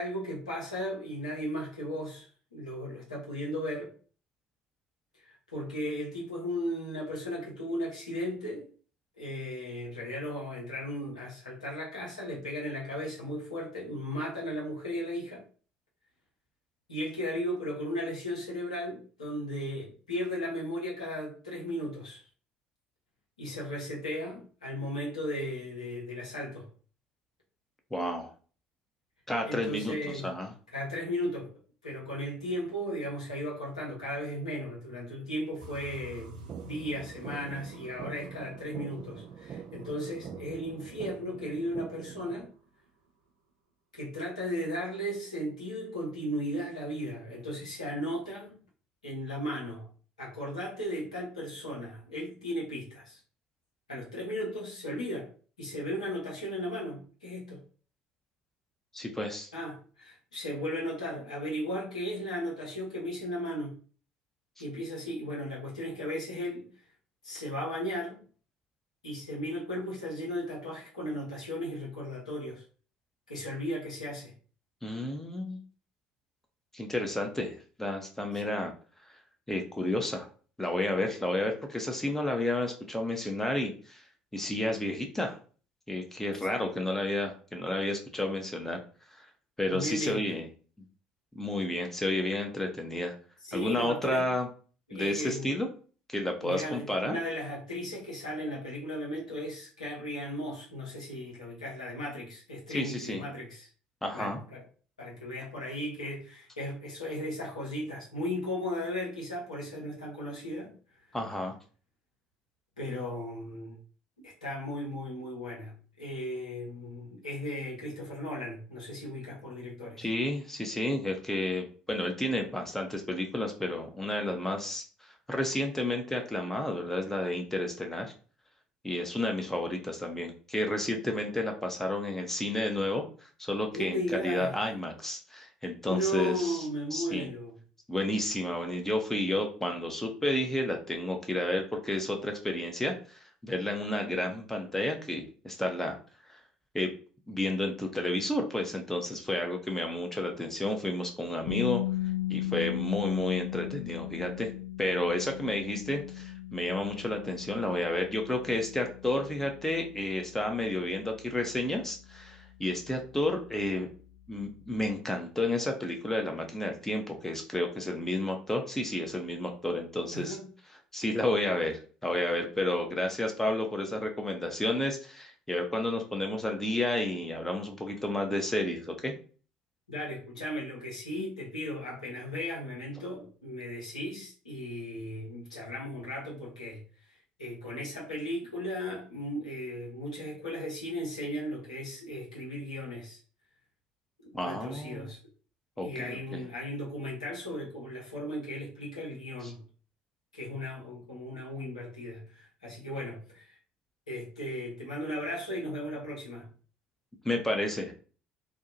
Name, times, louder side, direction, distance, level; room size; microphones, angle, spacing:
voice 1, 0.0-2.3 2.5-3.9 5.2-8.7 9.2-15.4 16.9-22.2 23.4-26.7 29.4-30.3 30.7-31.5 31.8-42.5 43.9-48.6 49.0-49.9 50.2-53.2 53.9-55.3 55.6-57.6 59.5-63.7 64.6-66.7 67.2-68.2 69.0-72.6 73.3-74.3 89.7-90.2 93.4-94.2 94.9-95.5 96.4-103.7 104.1-104.6 105.0-110.8 112.8-113.8 114.2-120.0 133.7-134.5 135.9-137.6 170.1-170.5 179.9-186.8 187.4-193.2 194.3-195.2 195.8-199.6 200.3-203.5 204.1-206.5, equal, 90° left, 0.8 m, -36 dB
voice 2, 27.9-28.3 29.3-30.0 30.2-30.5 58.9-59.5 74.8-75.6 76.7-78.7 79.5-80.3 80.6-84.0 84.3-85.4 85.9-88.8 89.1-89.3 89.6-90.5 91.3-93.1 93.5-94.5 94.9-95.7 96.1-97.2 102.7-103.2 104.0-104.4 111.1-111.5 120.0-124.8 125.3-128.1 128.8-136.6 136.9-137.3 137.9-146.0 146.3-146.4 146.7-146.9 147.3-151.8 152.3-154.5 154.8-163.9 164.3-170.4 170.9-179.2 194.3-195.1 195.8-196.4 207.2-207.9, left 1 dB, 10° left, 0.7 m, -31 dB
sound 1, 35.6-42.7, right 3 dB, 90° right, 0.5 m, -52 dB
sound 2, 36.5-42.5, right 7 dB, 40° right, 0.3 m, -45 dB
sound 3, 151.5-163.3, left 15 dB, 70° left, 0.4 m, -37 dB
2.6 x 2.3 x 2.6 m
figure-of-eight pair, 55°, 4 cm